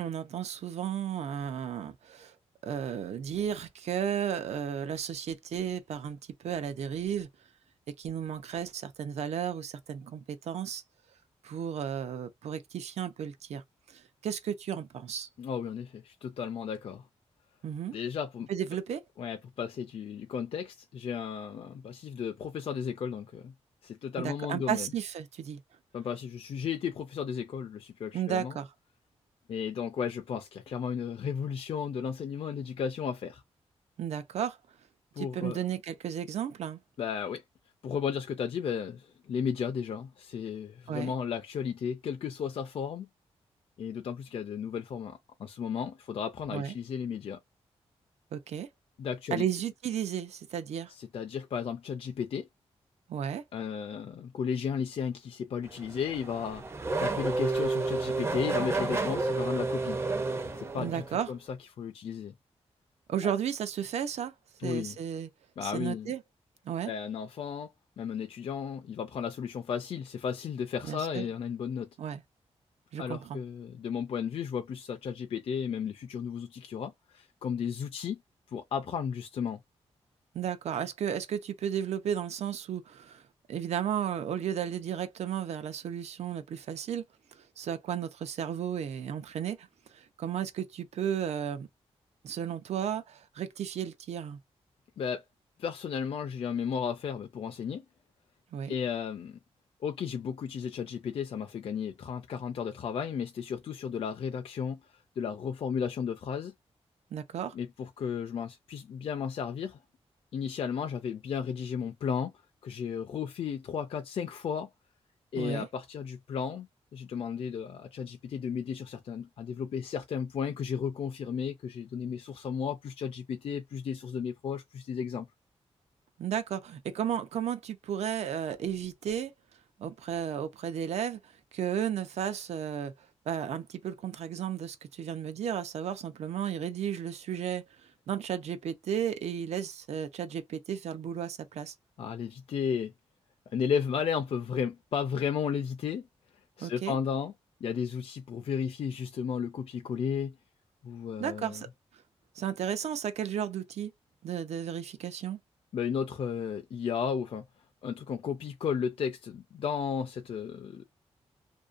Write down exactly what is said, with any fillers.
On entend souvent, heu heu, dire que, heu, la société part un petit peu à la dérive et qu'il nous manquerait certaines valeurs ou certaines compétences pour, heu, pour rectifier un peu le tir. Qu'est-ce que tu en penses? Oh oui, en effet, je suis totalement d'accord. Mmh mh. Déjà pour Tu m peux p développer? ouais, pour passer du du contexte, j'ai un passif de professeur des écoles donc heu, c'est totalement D'accord, mon un domaine. passif, tu dis? Enfin passif, je suis j'ai été professeur des écoles, je le suis plus actuellement D'accord. et donc ouais, je pense qu'il y a clairement une révolution de l'enseignement et de l'éducation à faire. D'accord. Tu peux Pour, me heu donner quelques exemples? Bah oui, pour rebondir ce que tu as dit, bah, les médias déjà, c'est Ouais. vraiment l'actualité, quelle que soit sa forme et d'autant plus qu'il y a de nouvelles formes en en ce moment, il faudra apprendre à Ouais. utiliser les médias OK. À les d'actualité. utiliser, c'est-à-dire? C'est-à-dire que par exemple ChatGPT Ouais. un collégien, lycéen qui sait pas l'utiliser, il va taper des questions sur ChatGPT, il va mettre les réponses, il va rendre la copie. C'est pas du tout D'accord. comme ça qu'il faut l'utiliser. A Aujourd'hui, ça se fait ça? C'est Oui, c'est bah c'est oui, noté? Ouais. bah un enfant, même un étudiant, il va prendre la solution facile, c'est facile de faire Bien ça sûr. et on a une bonne note. Ouais, je Alors comprends. que de mon point de vue, je vois plus ça ChatGPT et même les futurs nouveaux outils qu'il y aura, comme des outils pour apprendre justement. D'accord. Est-ce que est-ce que tu peux développer dans le sens où, évidemment, heu, au lieu d'aller directement vers la solution la plus facile, ce à quoi notre cerveau est entraîné, comment est-ce que tu peux, heu, selon toi, rectifier le tir? Bah, personnellement, j'ai un mémoire à faire, bah, pour enseigner Oui. et hem, OK, j'ai beaucoup utilisé ChatGPT, ça m'a fait gagner trente-quarante heures de travail, mais c'était surtout sur de la rédaction, de la reformulation de phrases D'accord. et pour que je m'en s puisse bien m'en servir, initialement, j'avais bien rédigé mon plan, que j'ai refait trois-quatre-cinq fois et à Ouais. partir du plan, j'ai demandé de à ChatGPT de m'aider sur certains à développer certains points que j'ai reconfirmés, que j'ai donné mes sources à moi, plus ChatGPT, plus des sources de mes proches, plus des exemples. D'accord et comment comment tu pourrais, heu, éviter auprès auprès d'élèves qu'eux ne fassent, heu, bah, un petit peu le contre-exemple de ce que tu viens de me dire, à savoir simplement ils rédigent le sujet dans ChatGPT et ils laissent, heu, ChatGPT faire le boulot à sa place? À l'éviter, un élève malin, on peut vraim pas vraiment l'éviter. OK. Cependant, il y a des outils pour vérifier justement le copier-coller ou D'accord, heu c'est c'est intéressant ça. Quel genre d'outil de de vérification? bah, une autre, heu, IA ou enfin un truc, on copie colle le texte dans cette, heu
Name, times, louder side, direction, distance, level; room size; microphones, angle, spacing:
voice 1, 0.0-2.3 2.6-7.3 8.0-10.8 11.4-13.6 13.9-15.3 17.6-18.0 18.5-19.0 24.2-25.6 28.1-28.7 34.0-34.6 35.2-36.8 40.9-41.1 46.5-46.7 48.3-48.7 49.3-50.9 53.1-53.4 60.8-61.3 63.1-64.3 64.6-65.3 65.6-66.2 66.7-66.9 70.9-71.2 72.0-72.2 72.9-73.4 80.3-83.2 83.5-87.0 87.4-89.6 89.9-91.7 92.2-94.4 98.5-98.7 107.1-107.5 115.3-115.7 126.2-129.3 129.8-132.9 133.3-137.6 138.1-141.7 146.6-147.0 151.2-151.7 152.4-153.9 154.2-155.4, right 9 dB, 80° right, 0.5 m, -34 dB
voice 2, 15.4-17.1 17.9-18.5 19.2-23.5 23.8-24.9 25.9-28.6 29.5-33.4 35.1-35.6 37.0-37.4 37.8-43.1 43.8-47.4 49.0-49.4 50.9-52.5 53.5-56.6 57.0-60.0 60.6-62.3 63.2-63.3 64.6-65.0 65.6-66.1 66.9-67.7 68.0-71.9 73.0-78.2 78.5-79.6 95.0-95.2 95.6-97.8 98.7-99.4 99.8-106.5 107.5-109.8 110.3-112.3 112.6-114.7 115.3-116.7 116.9-125.3 142.0-142.9 143.5-146.1 146.6-147.3 147.6-150.3 150.8-151.6 155.7-157.4 157.8-160.9, left 7 dB, 60° left, 0.4 m, -34 dB
Race car auto racing / Accelerating revving vroom, 55.7-61.2, right 3 dB, 25° right, 0.4 m, -31 dB
2.6 x 2.2 x 2.4 m
wide cardioid pair, 130°, 11 cm